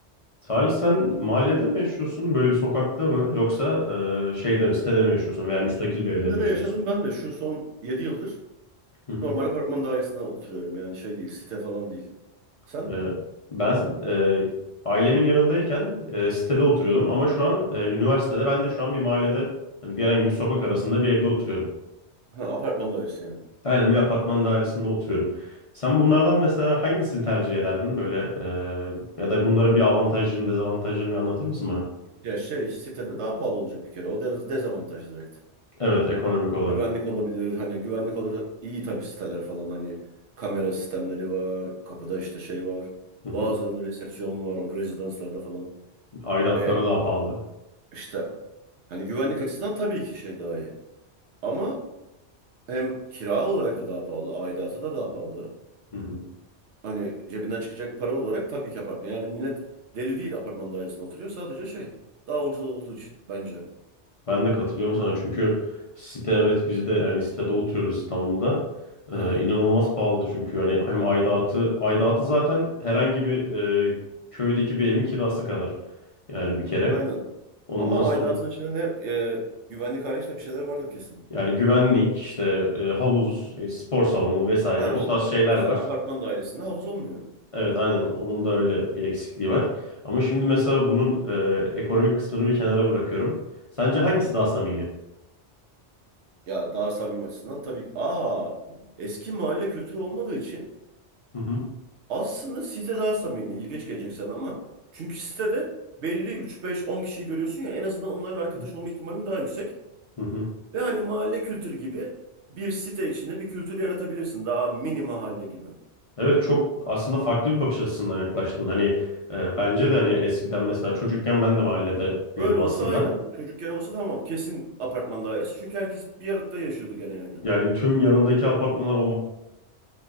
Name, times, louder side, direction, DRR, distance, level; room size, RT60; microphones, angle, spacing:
voice 1, 0.5-6.4 9.1-9.3 12.9-13.1 13.5-14.5 14.8-19.5 19.8-21.7 23.6-31.8 35.8-36.8 43.2-43.5 46.2-47.4 55.9-56.2 64.3-65.6 66.0-68.6 69.1-74.0 74.3-75.7 76.3-77.0 77.7-78.3 81.3-85.8 87.5-89.7 90.0-93.3 93.8-94.9 101.3-101.7 110.2-110.5 116.2-123.0 127.4-129.1, left 1 dB, 35° left, -6 dB, 0.6 m, -23 dB
voice 2, 6.2-8.4 9.2-12.1 12.7-13.0 22.3-23.4 32.2-35.3 36.7-40.0 40.4-42.9 43.3-45.7 46.6-46.8 47.9-48.3 48.9-50.8 51.4-51.8 52.7-55.5 56.8-59.6 59.9-61.9 62.3-63.6 69.1-69.5 76.9-77.2 77.8-81.2 84.8-87.3 94.0-94.3 96.5-100.7 102.1-104.6 104.9-105.7 106.0-109.7 110.7-112.1 112.5-115.7 122.4-127.4, right 2 dB, 75° right, -2 dB, 1.0 m, -30 dB
3.7 x 2.7 x 2.4 m, 0.91 s
omnidirectional pair, 1.2 m